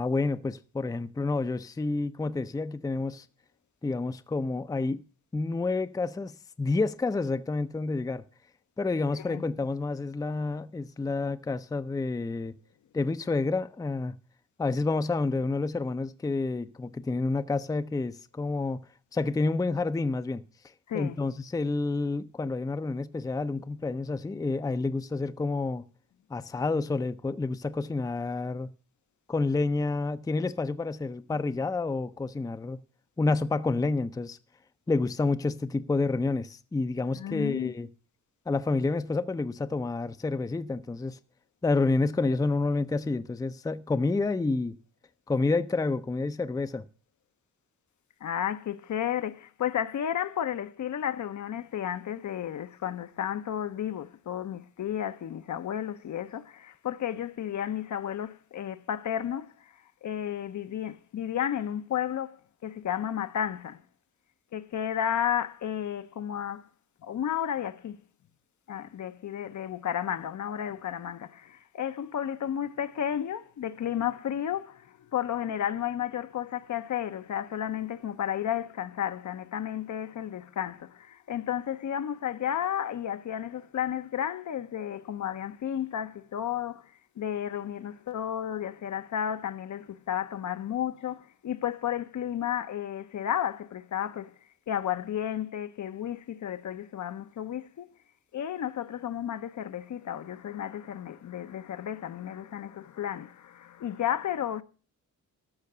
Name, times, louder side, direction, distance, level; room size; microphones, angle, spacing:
voice 1, 0.0-3.3 3.8-5.0 5.3-8.2 8.8-12.5 12.9-14.2 14.6-18.8 19.1-20.4 20.9-25.8 26.3-28.7 29.3-32.8 33.2-34.4 34.9-37.9 38.5-41.2 41.6-44.8 45.3-46.8, left 3 dB, 10° left, 0.5 m, -29 dB
voice 2, 37.1-37.7 48.2-59.7 60.0-63.8 64.5-66.7 67.0-68.0 68.7-94.3 94.7-97.9 98.3-104.6, left 10 dB, 60° left, 0.7 m, -32 dB
13.5 x 5.8 x 6.6 m
cardioid pair, 95°, 34 cm